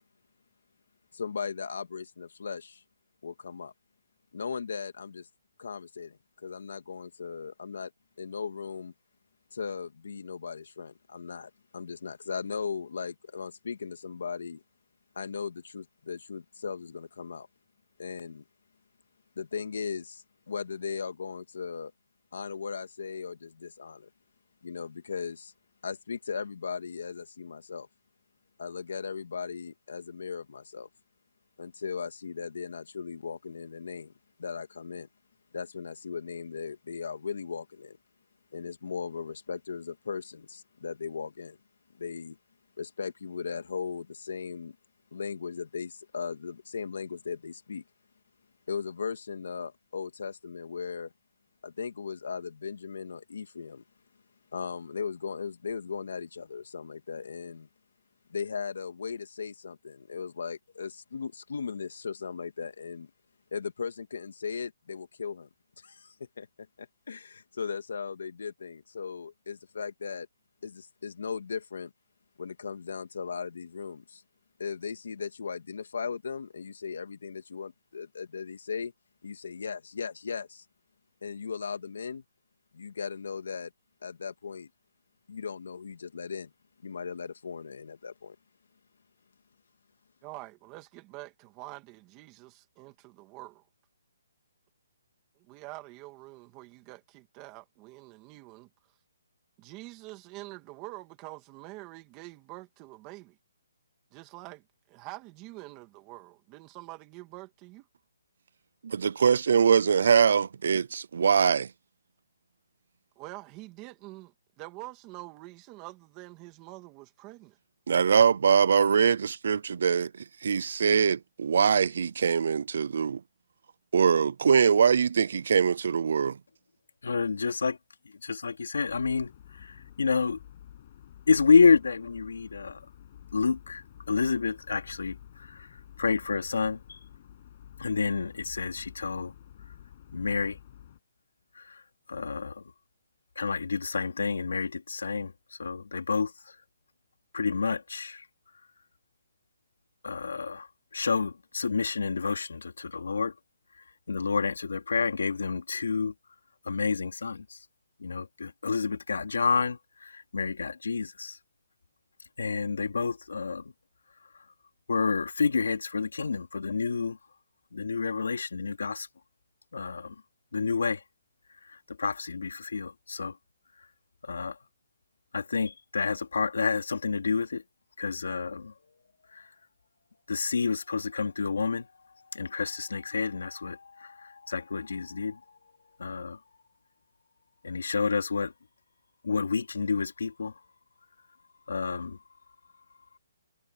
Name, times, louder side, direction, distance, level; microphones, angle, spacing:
voice 1, 1.1-2.8 3.2-3.7 4.3-5.3 5.6-7.9 8.2-8.9 9.5-14.6 15.1-17.5 18.0-18.4 19.4-21.9 22.3-24.1 24.6-25.5 25.8-27.9 28.6-30.9 31.6-34.1 34.4-35.1 35.5-38.0 38.5-41.6 41.9-42.4 42.8-44.8 45.1-47.8 48.7-51.1 51.6-53.8 54.5-57.7 58.3-63.1 63.5-65.5 65.8-66.5 66.8-70.3 70.6-71.9 72.4-74.2 74.6-78.9 79.2-80.6 81.2-82.2 82.7-83.7 84.0-84.7 85.3-86.5 86.8-88.4, left 5 dB, 65° left, 2.7 m, -37 dB
voice 2, 90.2-93.6 95.4-98.7 99.6-103.4 104.1-104.6 104.9-107.9 113.2-117.6, right 20 dB, 15° right, 2.2 m, -46 dB
voice 3, 108.8-111.7 117.9-120.1 120.4-123.2 123.9-126.4, right 6 dB, 50° right, 0.4 m, -23 dB
voice 4, 127.0-127.8 128.2-129.3 129.6-130.4 131.3-132.8 133.3-135.7 136.0-137.0 137.8-139.3 140.1-140.6 141.5-141.8 142.1-142.6 143.3-145.3 145.6-146.3 147.3-148.2 150.0-150.7 150.9-153.3 154.1-156.1 156.6-157.6 158.0-161.4 162.4-163.7 164.9-167.2 167.7-169.1 169.7-170.1 170.5-171.0 171.6-173.3 174.2-174.6 175.3-177.6 178.0-178.7 179.3-179.5 180.3-181.9 182.3-185.4 186.0-186.4 187.6-188.5 189.2-190.5 191.7-192.2, left 5 dB, 85° left, 3.5 m, -29 dB
sound 1, 128.9-141.0, left 11 dB, 30° left, 7.3 m, -51 dB
hypercardioid pair, 175°, 0 cm